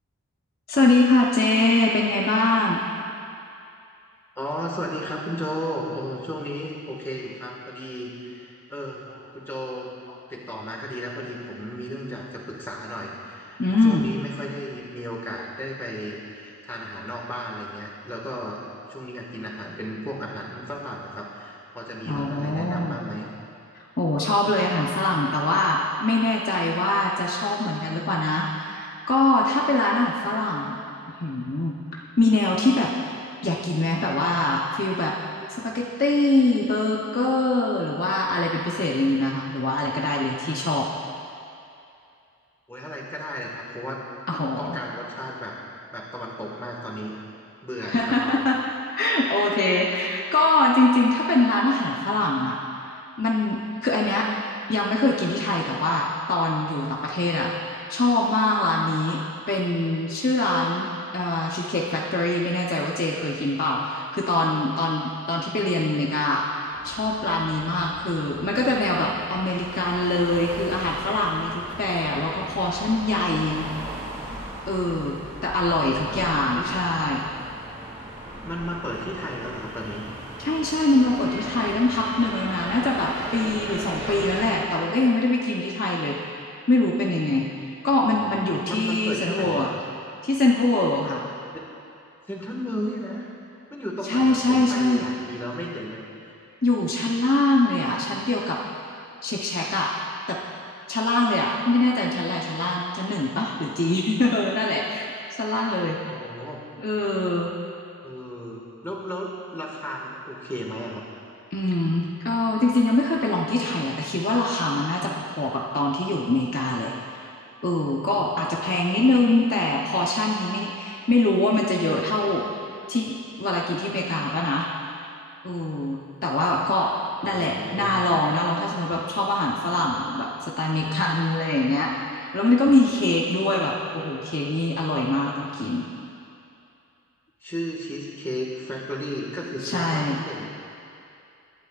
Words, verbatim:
สวัสดีค่ะเจเป็นไงบ้างอ๋อสวัสดีครับคุณโจเออช่วงนี้โอเคอยู่ครับพอดีเออคุณโจติดต่อมาก็ดีแล้วพอดีผมมีเรื่องอยากจะปรึกษาหน่อยอืมช่วงนี้ไม่ค่อยได้มีโอกาสได้ไปทานอาหารนอกบ้านอะไรเงี้ยแล้วก็ช่วงนี้อยากกินอาหารเป็นพวกอาหารฝรั่งอะครับพอจะมีอ๋ร้านอะไรแนะอนำบ้างไหมโอ้ชอบเลยอาหารฝรั่งแต่ว่าไม่แน่ใจว่าจะชอบเหมือนกันหรือเปล่านะก็ถ้าเป็นร้านอาหารฝรั่งอื้อหือมีแนวที่แบบอยากกินไหมแบบว่าฟิลแบบสปาเกตตี้เบอร์เกอร์หรือว่าอะไรเป็นพิเศษอะไรอย่างนี้ไหมคะหรือว่าอะไรก็ได้เลยที่ชอบโอ้ยอะไรก็ได้เลยครับเพราะว่าโอ้โห ต้องการรสชาติแบบแบบตะวันตกมากตอนนี้เบื่ออาหารไทย โอเคก็จริงๆถ้าเป็นร้านอาหารฝรั่งอ่ะมันคืออันเนี้ยยังไม่เคยกินที่ไทยแต่ว่าตอนอยู่ต่างประเทศอ่ะชอบมากร้านนี้เป็นชื่อร้านเอ่อชีสเค้กแฟคทอรี่ไม่แน่ใจว่าเจเคยกินเปล่าคือตอนตอนตอนที่ไปเรียนอเมริกาชอบร้านนี้มากคือมันก็จะแนวแบบอเมริกันเลยคืออาหารฝรั่งมีทุกแบบแล้วก็พอร์ชั่นใหญ่เออแต่อร่อยทุกออ่าย่างใช่ มันมาเปิดที่ไทยแล้วเหรอครับตอนนี้ ใช่ใช่มันมาเปิดที่ไทยตั้งพักหนึ่งแล้วนะน่าจะแบบปีหรือสองปีแล้วแหละแต่ว่าก็ยังไม่ได้ไปกินที่ไทยเลยไม่รู้เป็นยังไงก็มันมันอยู่ที่มันมันเปิดที่เซ็นทรัลเวิลด์อะไหนนะครับที่เซ็นทรัลเวิลด์ค่ะเซ็นทรัลเวิลด์เนี่ยนะมันอยู่ตรงไหนใช่ใช่ครับผมไปใช่หลายทีแล้วไม่เห็นเลยอยู่ชั้นล่างเลยอะชั้นเดียวกับเช็คแช็กอะแต่ชั้นล่างเลยอะไม่แน่ใจชั้นอะไรชั้นล่างชั้นหนึ่งปะหรือจีเออนั่นแหละชั้นล่างเลยอ๋อเออ เออแล้วแล้วราคามันโอเคไหมอะครับอืมก็จริงๆยังไม่เคยไปลองที่ไทยอะแต่คิดว่าราคามันน่าจะพอๆกับตอนที่อยู่อเมริกาเลยเออก็อาจจะแพงนิดนึงแต่พอร์ชั่นนี้ไม่ไม่รู้ว่ามันจะเยอะเท่าที่เวลากินที่อเมริกาป่ะนะเออแต่ว่าก็อ๋นั่นแหละน่าอลองน่าลองถ้าสมมติแบบชอบอาหารฝรั่งแบบสไตล์อเมริกันอะไรอย่างเงี้ยแล้วมันก็มีเค้กด้วยแบบโอ้โหเค้กนี่อร่อยมากต้องกินชื่อชีสเค้กแฟคทอรี่ก็คือเป็นใช่ ร้านร้านพิเศษ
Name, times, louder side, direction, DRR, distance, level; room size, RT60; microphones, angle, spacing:
voice 1, 0.7-2.8 13.6-14.0 22.1-23.0 24.0-30.8 31.2-31.8 32.2-32.9 33.4-35.1 35.6-40.9 44.3-44.8 47.8-48.6 48.9-52.6 52.9-54.3 54.7-59.2 59.5-60.9 61.1-73.8 74.7-77.2 80.4-86.2 86.7-89.7 90.2-91.2 94.0-95.0 96.6-98.6 99.2-99.9 100.3-100.4 100.9-105.1 105.4-106.0 106.8-107.5 111.5-116.9 117.6-122.4 122.9-124.7 125.4-126.9 127.2-135.9 139.6-140.2, left 2 dB, 40° left, -1 dB, 0.8 m, -23 dB
voice 2, 4.3-9.9 10.3-23.2 42.7-44.0 44.6-45.5 45.9-47.1 47.6-48.4 72.4-72.5 75.9-76.3 76.5-76.7 78.3-80.1 88.1-88.4 88.7-89.7 92.3-93.3 93.7-96.4 106.1-106.6 108.0-111.1 127.2-128.0 133.5-133.6 137.4-140.5, equal, 10° left, -2 dB, 1.6 m, -34 dB
sound 1, 66.7-84.5, right 1 dB, 30° right, 2.3 m, -37 dB
Walk footsteps, 126.2-126.9 127.3-128.4 128.9-129.5 129.9-130.4 130.8-131.4 131.7-133.9, equal, 65° left, 2.1 m, -47 dB
23.0 x 12.0 x 2.4 m, 2.7 s
head